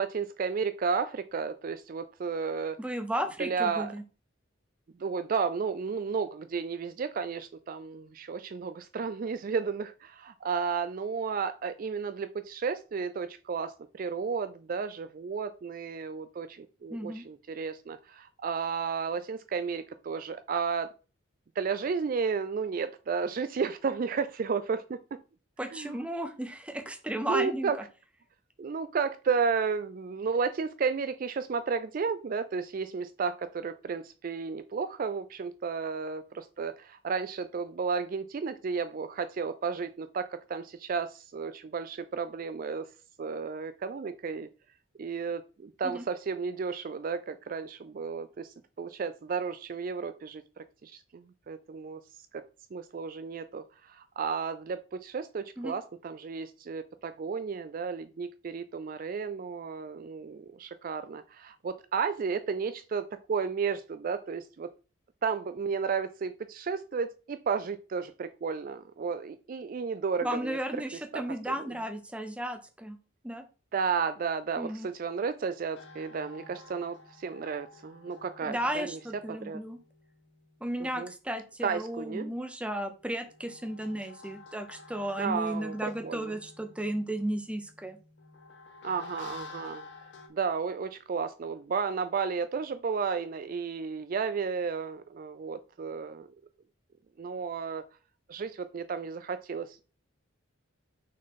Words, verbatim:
Латинская Америка, Африка. То есть вот, э, Вы и в Африке для были? д ой, да, мно м много где, не везде, конечно, там еще очень много стран неизведанных. А, но, э, именно для путешествий это очень классно. Природа, да, животные, вот очень м Мгм. очень интересно. А, Латинская Америка тоже. А для жизни, ну, нет, да, жить я б там не хотела бы. Почему Ну, как экстремальненько? ну, как-то, ну, в Латинской Америке еще смотря где, да, то есть есть места, которые, в принципе, и неплохо, в общем-то. Просто раньше это вот была Аргентина, где я бы хотела пожить, но так как там сейчас очень большие проблемы с, э, экономикой, и там Мгм. совсем недешево, да, как раньше было. То есть это получается дороже, чем в Европе жить практически. Поэтому с как-то смысла уже нету. А для путешествий очень Мгм. классно. Там же есть, э, Патагония, да, ледник Перито-Морено, ну, шикарно. Вот Азия- это нечто такое между, да, то есть вот там бы мне нравится и путешествовать, и пожить тоже прикольно. Во и и недорого в Вам, наверно, некоторых еще местах там еда особенно. нравится азиатская, да? Да, да, да. Вот, Мгм. кстати, вам нравится азиатская еда? Мне кажется, она вот всем нравится. Ну, какая-то, Да, да, я не вся что-то подряд. люблю. У меня, Мгм. кстати, Тайскую, у не? мужа предки с Индонезии, так что они А, иногда прикольно. готовят что-то индонезийское. Ага, ага. Да, о очень классно. Вот Ба на Бали я тоже была, и на и Яве, э, вот, э, но жить вот мне там не захотелось.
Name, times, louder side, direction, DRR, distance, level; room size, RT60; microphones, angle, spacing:
voice 1, 0.0-2.8 3.4-4.0 5.0-20.9 21.6-25.0 25.7-26.0 27.1-27.8 28.6-42.9 43.2-44.5 45.0-52.0 52.3-52.4 52.7-64.7 65.2-70.6 71.1-71.5 73.7-79.0 79.3-79.6 80.8-81.1 81.6-82.3 85.2-86.4 88.8-89.9 90.3-96.3 97.2-97.8 98.3-99.8, right 5 dB, 45° right, 12 dB, 0.3 m, -33 dB
voice 2, 2.8-4.0 16.9-17.2 25.6-27.7 45.8-46.0 55.6-55.7 70.2-73.0 73.2-73.4 74.6-74.9 78.4-79.8 80.6-88.0, right 1 dB, 5° right, 6 dB, 0.7 m, -34 dB
sound 1, 75.7-80.7 82.9-90.3, left 3 dB, 60° left, 1.2 m, -50 dB
6.2 x 4.0 x 4.1 m, 0.35 s
head